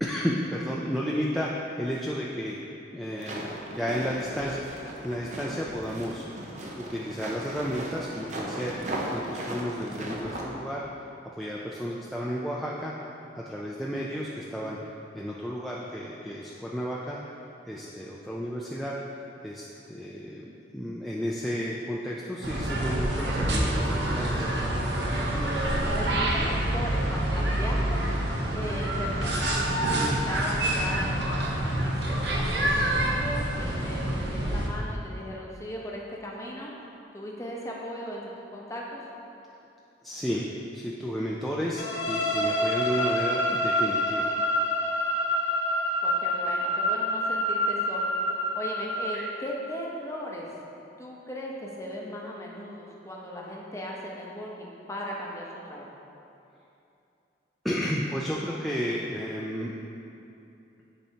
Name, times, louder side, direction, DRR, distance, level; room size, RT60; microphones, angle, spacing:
voice 1, 0.0-2.6 2.9-4.6 5.0-6.3 6.7-11.0 11.4-12.9 13.4-14.8 15.1-17.2 17.7-18.9 19.4-24.5 40.0-40.5 40.7-44.4 49.1-49.3 57.6-59.7, equal, ahead, -5 dB, 0.3 m, -32 dB
sound 1, 3.2-10.4, right 1 dB, 40° right, 0.7 m, -37 dB
sound 2, 22.4-34.7, right 1 dB, 75° right, 0.8 m, -27 dB
voice 2, 25.8-28.0 28.5-36.7 37.1-39.0 46.0-48.1 48.5-50.5 51.0-56.0, equal, 15° left, -3 dB, 0.7 m, -37 dB
sound 3, 41.8-49.6, equal, 70° left, 1.2 m, -27 dB
10.5 x 4.2 x 2.8 m, 2.7 s
head